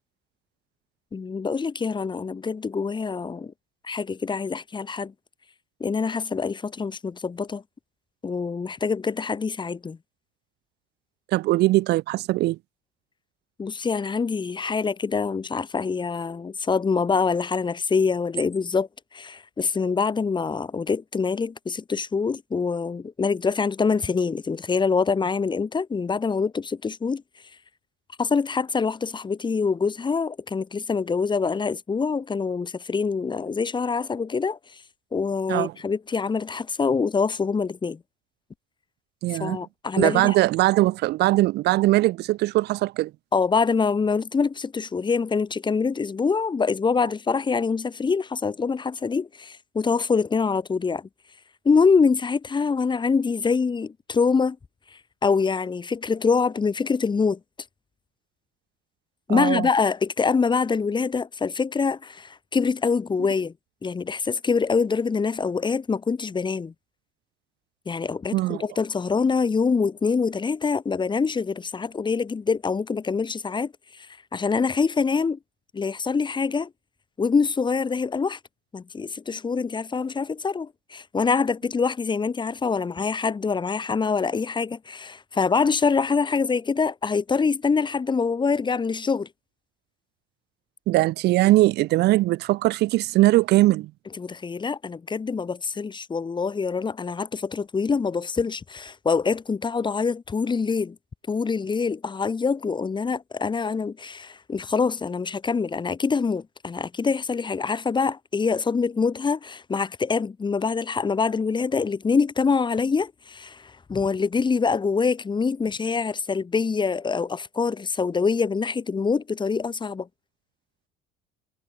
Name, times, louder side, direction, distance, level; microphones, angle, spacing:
voice 1, 1.1-3.5 3.8-5.1 5.8-7.6 8.2-10.0 13.6-27.2 28.2-34.6 35.1-38.0 39.4-40.3 43.3-51.0 51.6-54.6 55.2-57.4 59.3-63.5 63.8-66.7 67.8-73.7 74.3-75.4 75.7-76.7 77.2-78.4 78.7-89.3 94.2-100.9 101.3-120.1, left 5 dB, 25° left, 1.5 m, -25 dB
voice 2, 11.3-12.6 35.5-35.7 39.2-39.6 40.0-43.1 59.3-59.7 68.3-68.6 90.9-93.9, right 17 dB, 55° right, 0.4 m, -21 dB
supercardioid pair, 100°, 20 cm